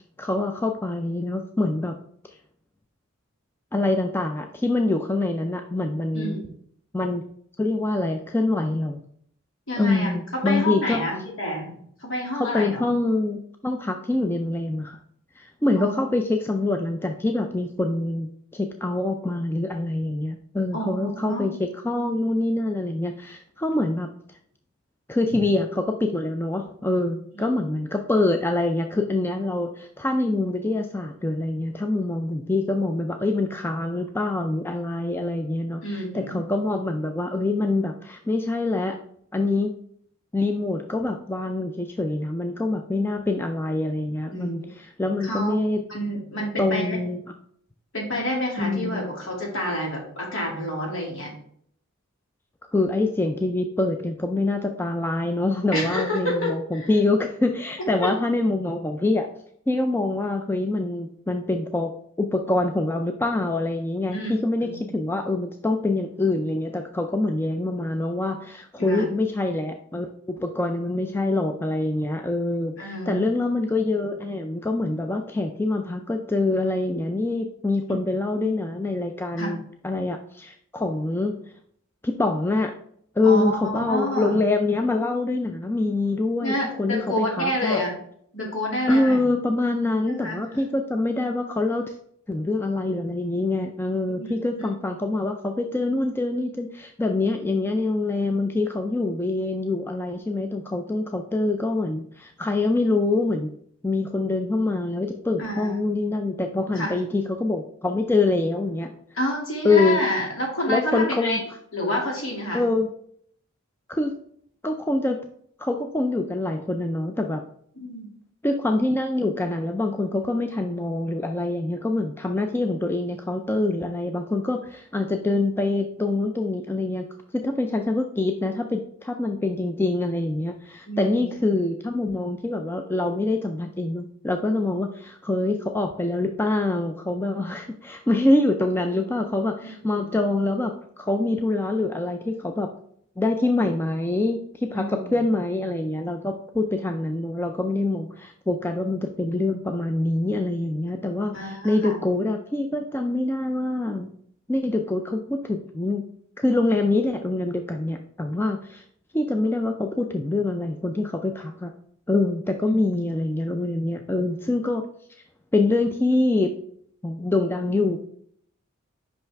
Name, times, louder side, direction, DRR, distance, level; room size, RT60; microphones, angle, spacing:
voice 1, 0.2-2.0 3.7-6.4 6.9-7.2 7.6-9.0 9.8-11.0 12.4-15.0 15.4-24.1 25.1-39.0 39.3-39.7 40.3-45.8 46.6-47.2 48.6-49.1 52.7-59.3 59.7-61.9 62.2-81.4 82.0-82.7 83.2-87.8 88.9-91.9 92.3-103.5 103.8-108.9 109.6-110.0 110.7-111.3 112.5-112.9 113.9-114.1 114.6-115.2 115.6-117.4 118.4-127.1 127.3-142.7 143.2-154.1 154.5-156.0 156.4-158.8 159.1-161.7 162.1-164.8 165.5-166.5 167.0-168.0, left 2 dB, 10° left, 5 dB, 0.3 m, -25 dB
voice 2, 6.1-6.5 9.7-10.1 10.4-12.8 15.8-16.0 20.7-21.5 27.3-27.5 35.8-36.4 44.3-44.7 45.2-45.6 45.9-47.0 47.9-51.3 55.7-56.9 58.0-58.1 64.1-64.3 64.6-64.8 68.8-69.1 72.8-73.2 78.3-78.5 79.4-79.5 83.2-84.4 86.4-88.0 88.3-89.2 90.1-90.4 94.2-94.7 105.4-105.7 106.7-106.9 109.1-111.4 111.7-112.6 117.8-118.1 130.9-131.2 139.6-140.2 144.7-145.1 151.3-152.1, left 1 dB, 65° left, -2 dB, 2.2 m, -29 dB
5.6 x 5.4 x 3.4 m, 0.64 s
head